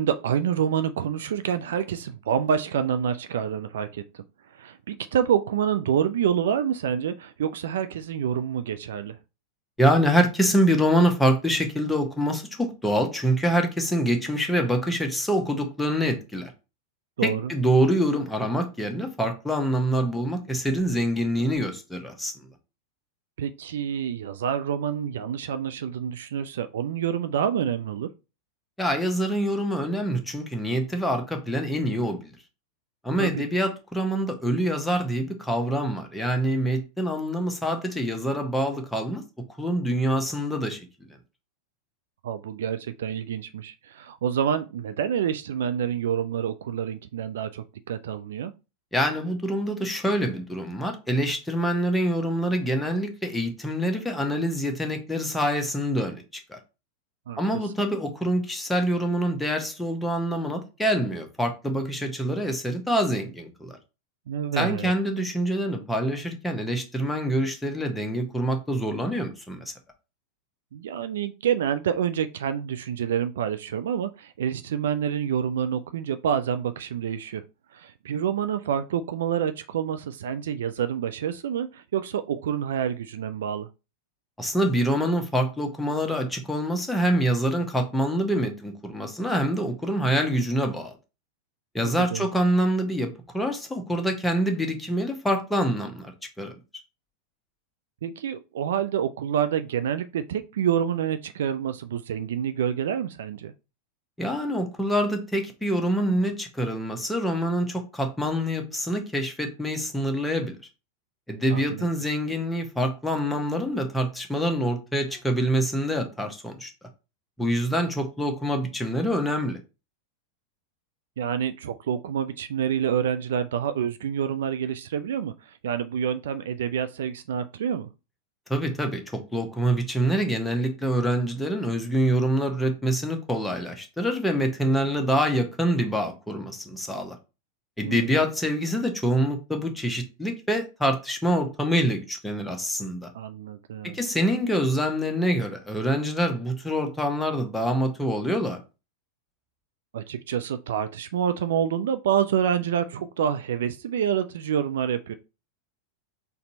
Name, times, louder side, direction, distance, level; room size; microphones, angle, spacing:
voice 1, 0.0-4.0 4.5-9.2 17.2-17.5 23.4-28.1 33.2-33.4 42.2-48.5 57.3-57.4 64.3-64.9 70.7-77.4 77.7-83.7 91.8-92.3 98.0-103.5 111.5-111.9 121.2-127.9 137.8-138.2 143.1-144.0 149.9-155.1, right 9 dB, 60° right, 0.3 m, -27 dB
voice 2, 9.8-16.5 17.2-22.3 28.8-32.3 33.0-39.2 39.6-40.8 48.9-56.2 56.5-56.6 57.4-63.8 64.6-69.6 84.4-90.9 91.7-96.1 96.4-96.5 104.2-110.5 111.3-116.7 117.4-119.6 128.5-137.2 137.8-143.1 143.9-148.6, equal, 5° left, 1.0 m, -25 dB
4.1 x 2.7 x 4.1 m
figure-of-eight pair, 90°, 0 cm